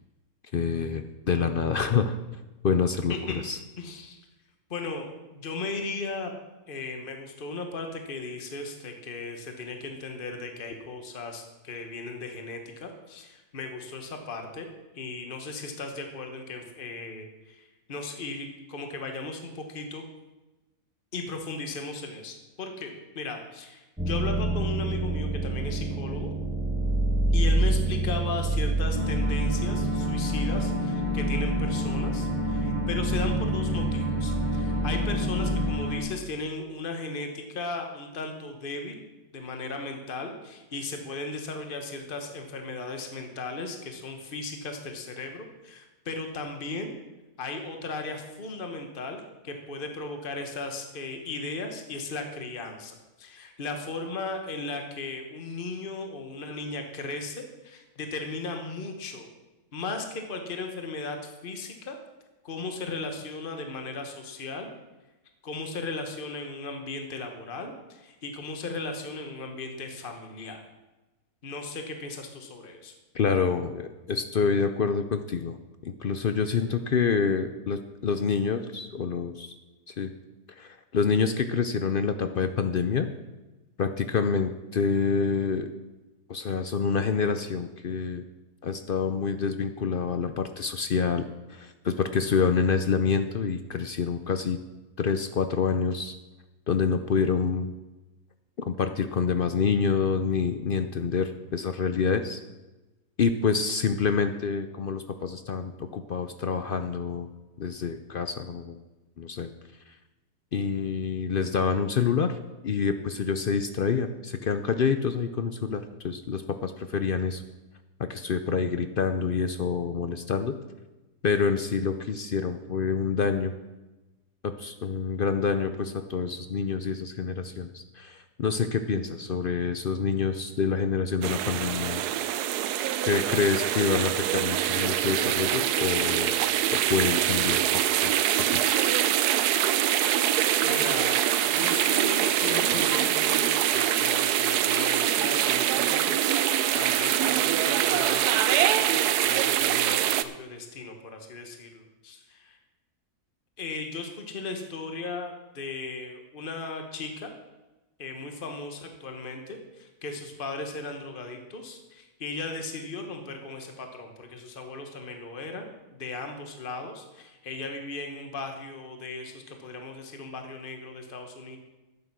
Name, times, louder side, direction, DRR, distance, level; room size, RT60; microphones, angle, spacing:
voice 1, 0.5-2.2 2.6-3.1 3.4-3.6 73.1-75.6 75.8-79.5 79.9-80.1 80.6-83.1 83.8-85.7 86.3-88.2 88.6-94.6 95.0-96.1 96.7-97.7 98.6-102.4 103.2-107.3 107.6-108.8 109.2-109.5 110.5-112.4 112.6-117.4 118.0-120.6 121.2-123.5 124.4-132.0 133.1-138.1 138.5-138.9, left 5 dB, 65° left, 9 dB, 0.5 m, -27 dB
voice 2, 3.8-4.2 4.7-6.4 6.7-14.7 14.9-20.0 21.1-26.3 27.3-39.0 39.3-46.9 47.4-59.3 59.7-62.0 62.4-64.7 65.4-70.6 71.4-72.9 140.6-146.2 146.7-152.6 153.6-157.3 158.0-165.6 165.9-171.6, left 3 dB, 35° left, 5 dB, 1.4 m, -36 dB
sound 1, 24.0-35.7, right 1 dB, 5° right, 1.3 m, -27 dB
sound 2, 28.9-36.0, equal, 30° right, 2.6 m, -31 dB
sound 3, 131.2-150.2, right 12 dB, 85° right, 1.1 m, -24 dB
11.5 x 8.9 x 6.1 m, 1.1 s
omnidirectional pair, 1.6 m